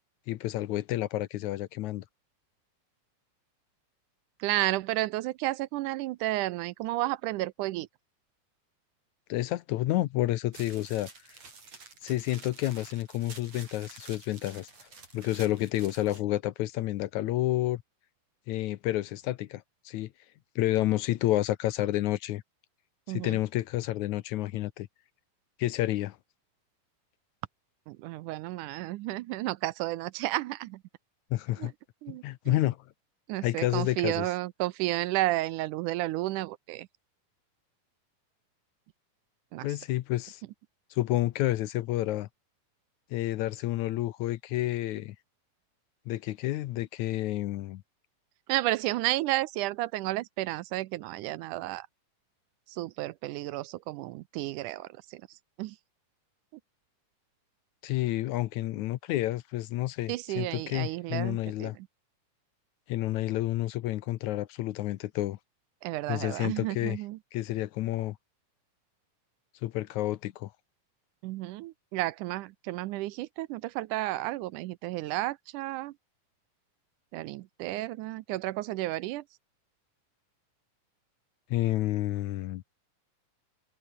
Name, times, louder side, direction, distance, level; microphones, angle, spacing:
voice 1, 0.3-2.0 9.3-11.1 12.0-14.7 15.1-17.8 18.5-20.1 20.6-22.4 23.1-24.9 25.6-26.2 31.3-31.7 32.1-32.8 33.4-34.3 39.6-40.4 40.9-42.3 43.1-45.2 46.1-47.8 57.8-61.8 62.9-65.4 66.1-67.0 67.3-68.2 69.6-70.5 81.5-82.6, left 15 dB, 75° left, 2.0 m, -30 dB
voice 2, 4.4-7.9 23.1-23.4 27.9-30.8 31.6-31.7 32.0-32.6 33.3-36.9 39.5-39.7 48.5-51.9 52.7-55.2 55.6-55.8 60.1-61.7 65.8-67.2 71.2-75.9 77.1-79.2, right 17 dB, 85° right, 2.1 m, -32 dB
rasguñando papel metal, 10.5-16.2, right 4 dB, 50° right, 6.5 m, -50 dB
omnidirectional pair, 3.8 m